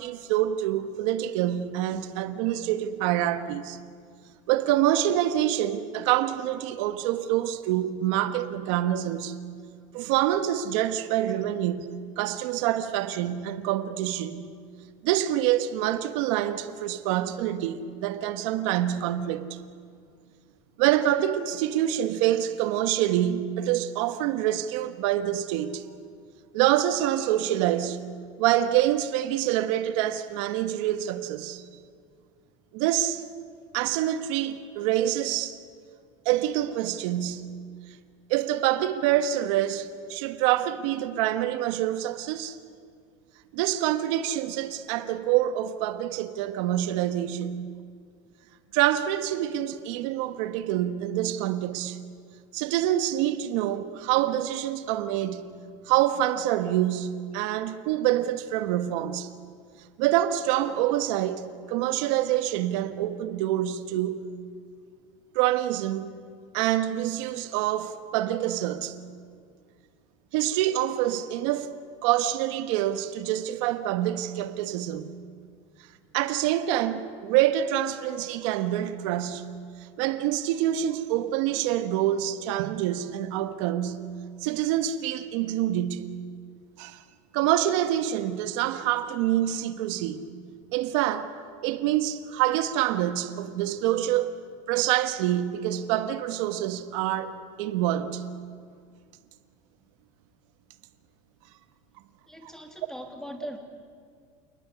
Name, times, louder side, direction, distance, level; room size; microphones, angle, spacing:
voice 1, 0.0-3.8 4.5-9.4 9.9-11.9 12.2-14.5 15.0-19.5 20.8-25.8 26.5-28.0 28.4-31.6 32.7-33.2 33.7-35.6 36.2-37.5 38.3-42.6 43.5-47.7 48.7-52.0 52.5-55.5 55.9-59.3 60.0-64.3 65.3-66.1 66.5-68.9 70.3-71.7 72.0-75.1 76.1-79.5 80.0-84.1 84.4-86.1 86.8-87.0 87.3-90.2 90.7-91.3 91.6-94.4 94.7-98.2, right 12 dB, 75° right, 1.3 m, -26 dB
voice 2, 102.3-103.6, equal, 5° left, 3.1 m, -40 dB
29.0 x 18.5 x 9.6 m
supercardioid pair, 135°, 16 cm